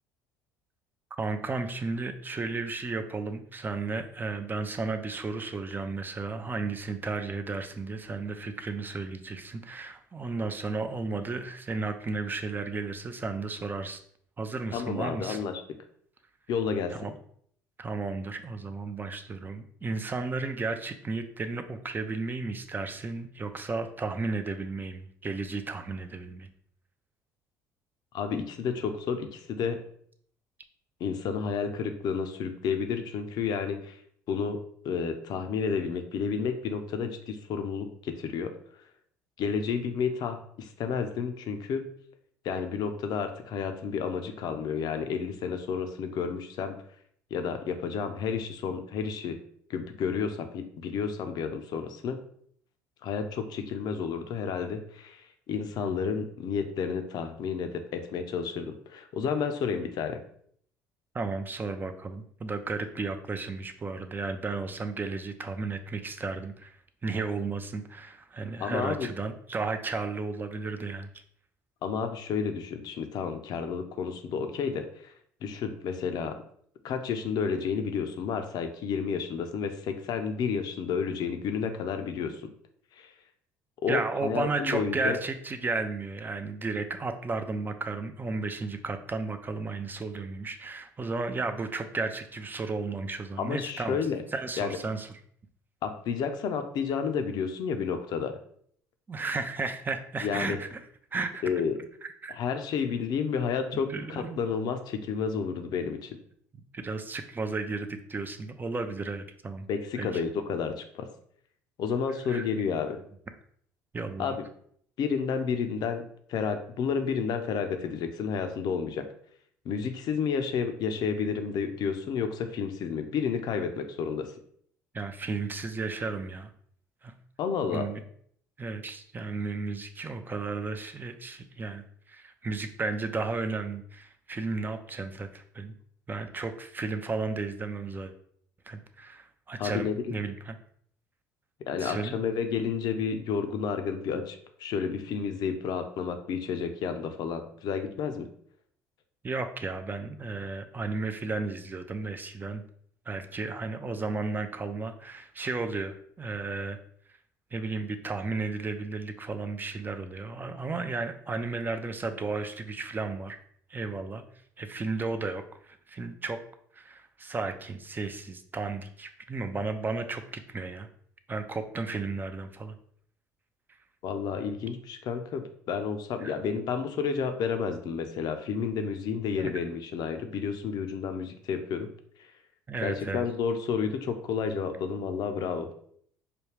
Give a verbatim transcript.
Kankam şimdi şöyle bir şey yapalım senle. Ee, ben sana bir soru soracağım mesela hangisini tercih edersin diye. Sen de fikrini söyleyeceksin. Ondan sonra olmadı senin aklına bir şeyler gelirse sen de sorarsın. Hazır mısın? Tamam Var abi mısın? anlaştık. Yolla gelsin. Tamam. Tamamdır. O zaman başlıyorum. İnsanların gerçek niyetlerini okuyabilmeyi mi istersin yoksa tahmin edebilmeyi mi? Geleceği tahmin edebilmeyi. Abi ikisi de çok zor. İkisi de insanı hayal kırıklığına sürükleyebilir. Çünkü yani bunu e, tahmin edebilmek, bilebilmek bir noktada ciddi sorumluluk getiriyor. Geleceği bilmeyi ta istemezdim çünkü yani bir noktada artık hayatın bir amacı kalmıyor. Yani elli sene sonrasını görmüşsem ya da yapacağım her işi son her işi gö- görüyorsam, biliyorsam bir adım sonrasını hayat çok çekilmez olurdu. Herhalde insanların niyetlerini tahmin edip etmeye çalışırdım. O zaman ben sorayım bir tane. Tamam, sor bakalım. Bu da garip bir yaklaşımmış bu arada. Yani ben olsam geleceği tahmin etmek isterdim. Niye olmasın? Hani her Ama abi açıdan daha karlı olabilirdi yani. ama abi şöyle düşün. Şimdi tamam karlılık konusunda okey de düşün mesela kaç yaşında öleceğini biliyorsun. Varsay ki yirmi yaşındasın ve seksen bir yaşında öleceğini gününe kadar biliyorsun. Ya O o bana hayatın çok boyunca gerçekçi gelmiyor. Yani direkt atlardım bakarım on beşinci kattan bakalım aynısı oluyor muymuş. O zaman ya bu çok gerçekçi bir soru olmamış o zaman. ama Neyse tamam, şöyle sen sor yani sen sor. atlayacaksan atlayacağını da biliyorsun ya bir noktada. Yani e, her şeyi bildiğim bir hayat çok katlanılmaz, çekilmez olurdu benim için. Biraz çıkmaza girdik diyorsun. Olabilir, evet, tamam. Peki. Meksika'dayız o kadar çıkmaz. O zaman soru geliyor abi. Yolla Abi bakalım. birinden birinden ferag bunların birinden feragat edeceksin hayatında olmayacak. Müziksiz mi yaşay yaşayabilirim de diyorsun yoksa filmsiz mi? Birini kaybetmek zorundasın. Ya filmsiz yaşarım ya. Allah Allah. Mü- Evet yani mü- müzik o kadar da şey, şey- yani müzik bence daha önemli. Film ne yapacağım zaten ben, ben çok film falan da izlemem zaten. Abi ne Açarım ne bileyim. bileyim ben. Yani Söyle. akşam eve gelince bir yorgun argın bir açıp şöyle bir film izleyip rahatlamak bir içecek yanında falan. Güzel gitmez mi? Yok ya, ben e, anime filan izliyordum eskiden. Belki hani o zamandan kalma şey oluyor. E, ne bileyim bir tahmin edilebilirlik falan bir şeyler oluyor. A- Ama yani animelerde mesela doğaüstü güç falan var. Eyvallah. E, filmde o da yok. Film çok sakin, sessiz, dandik. Bilmiyorum, bana bana çok gitmiyor ya. Ben koptum filmlerden falan. Vallahi ilginçmiş kanka. Ben olsam ya benim ben bu soruya cevap veremezdim mesela. Filmin de müziğin de yeri benim için ayrı. Biliyorsun bir ucundan müzikte yapıyorum. Evet, Gerçekten evet. zor soruydu. Çok kolay cevapladım. Vallahi bravo.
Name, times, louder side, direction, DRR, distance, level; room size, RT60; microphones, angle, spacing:
voice 1, 1.2-14.0 14.4-15.4 16.9-17.1 17.8-26.5 61.1-66.8 67.0-71.1 83.9-94.0 94.3-95.1 99.1-100.8 101.1-101.4 102.2-102.3 103.7-104.4 105.9-106.0 106.5-109.7 110.0-110.2 112.3-112.4 113.9-114.4 124.9-126.5 127.0-127.1 127.7-128.0 128.6-135.7 136.1-138.1 138.7-140.6 141.8-142.1 149.2-152.6 153.1-156.8 157.5-163.4 163.7-164.2 164.6-166.4 166.7-170.9 171.3-172.8 176.2-176.3 179.4-179.5 182.7-183.3, right 3 dB, 25° right, 8 dB, 0.5 m, -34 dB
voice 2, 14.7-15.5 16.5-17.0 28.1-29.8 31.0-34.0 34.3-34.6 34.8-38.5 39.4-41.9 42.4-46.7 47.3-49.4 49.7-52.2 53.0-55.2 55.5-60.2 68.6-69.1 71.8-75.1 75.4-76.3 76.8-82.5 83.0-83.1 83.8-85.2 93.4-94.2 94.6-94.8 95.8-98.4 100.2-100.6 101.4-101.8 102.3-106.2 109.7-111.1 111.8-113.0 114.2-114.4 115.0-116.0 116.3-119.1 119.6-124.3 127.4-127.9 139.6-140.2 141.7-148.2 174.0-181.9 182.8-185.7, left 6 dB, 55° left, 7 dB, 0.6 m, -31 dB
4.9 x 2.3 x 3.3 m, 0.63 s
hypercardioid pair, 65°, 8 cm